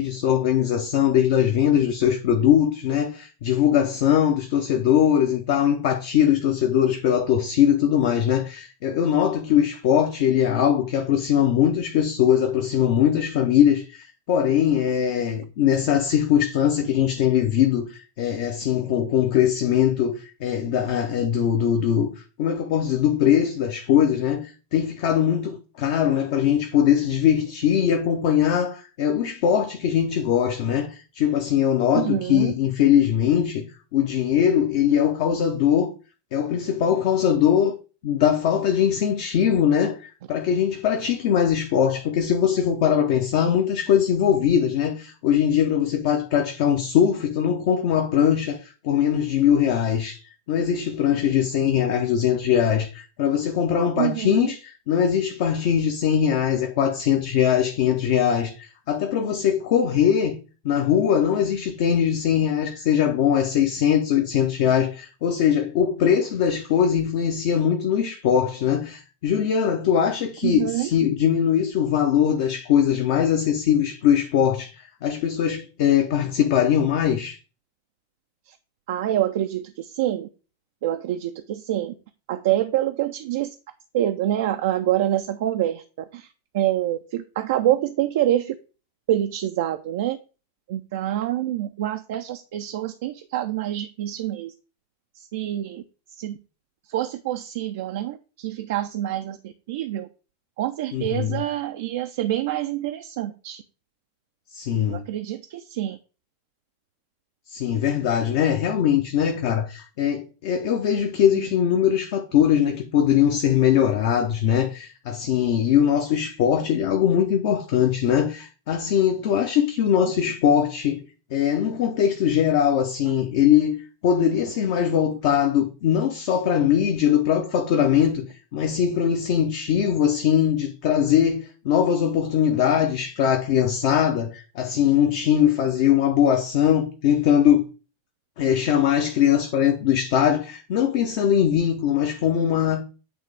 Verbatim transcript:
de sua organização, desde as vendas dos seus produtos, né? Divulgação dos torcedores e tal, empatia dos torcedores pela torcida e tudo mais, né? Eu, eu noto que o esporte ele é algo que aproxima muitas pessoas, aproxima muitas famílias, porém, é, nessa circunstância que a gente tem vivido, é, assim, com, com o crescimento é, da, é, do, do, do, como é que eu posso dizer, do preço das coisas, né? Tem ficado muito caro, né, para a gente poder se divertir e acompanhar é, o esporte que a gente gosta, né? Tipo assim, eu noto uhum. que, infelizmente, o dinheiro, ele é o causador, é o principal causador da falta de incentivo, né? Para que a gente pratique mais esporte, porque se você for parar para pensar, muitas coisas envolvidas, né? Hoje em dia, para você praticar um surf, tu não compra uma prancha por menos de mil reais. Não existe prancha de cem reais, duzentos reais. Para você comprar um patins, não existe patins de cem reais, é quatrocentos reais, quinhentos reais. Até para você correr na rua, não existe tênis de cem reais que seja bom, é seiscentos, oitocentos reais. Ou seja, o preço das coisas influencia muito no esporte, né? Juliana, tu acha que uhum. se diminuísse o valor das coisas mais acessíveis para o esporte, as pessoas é, participariam mais? Ah, eu acredito que sim. Eu acredito que sim. Até pelo que eu te disse mais cedo, né? Agora nessa conversa. É, acabou que sem querer ficou elitizado, né? Então, o acesso às pessoas tem ficado mais difícil mesmo. Se... se fosse possível, né, que ficasse mais acessível, com certeza uhum. ia ser bem mais interessante. Sim. Eu acredito que sim. Sim, verdade, né? Realmente, né, cara? É, é, eu vejo que existem inúmeros fatores, né, que poderiam ser melhorados, né? Assim, e o nosso esporte ele é algo muito importante, né? Assim, tu acha que o nosso esporte, é, num contexto geral, assim, ele poderia ser mais voltado não só para a mídia, do próprio faturamento, mas sim para um incentivo assim, de trazer novas oportunidades para a criançada, assim, um time fazer uma boa ação, tentando é, chamar as crianças para dentro do estádio, não pensando em vínculo, mas como uma,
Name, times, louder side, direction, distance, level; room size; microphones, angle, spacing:
voice 1, 0.0-22.1 22.4-33.7 33.9-35.9 36.3-37.7 38.0-50.2 50.5-60.4 60.6-77.4 100.9-101.4 104.5-105.0 107.5-121.0 121.3-137.7 138.4-142.8, left 9 dB, 50° left, 0.7 m, -21 dB
voice 2, 31.9-32.5 54.0-54.5 70.4-70.9 78.5-78.6 78.9-80.3 80.8-81.9 82.3-83.6 83.9-85.8 86.1-86.3 86.5-88.5 89.1-90.2 90.7-94.5 95.2-95.8 96.2-96.4 96.9-100.1 100.6-103.6 104.9-106.0 111.3-111.5 120.0-120.1, right 13 dB, 55° right, 0.4 m, -26 dB
8.7 x 3.2 x 3.4 m
figure-of-eight pair, 90°, 0 cm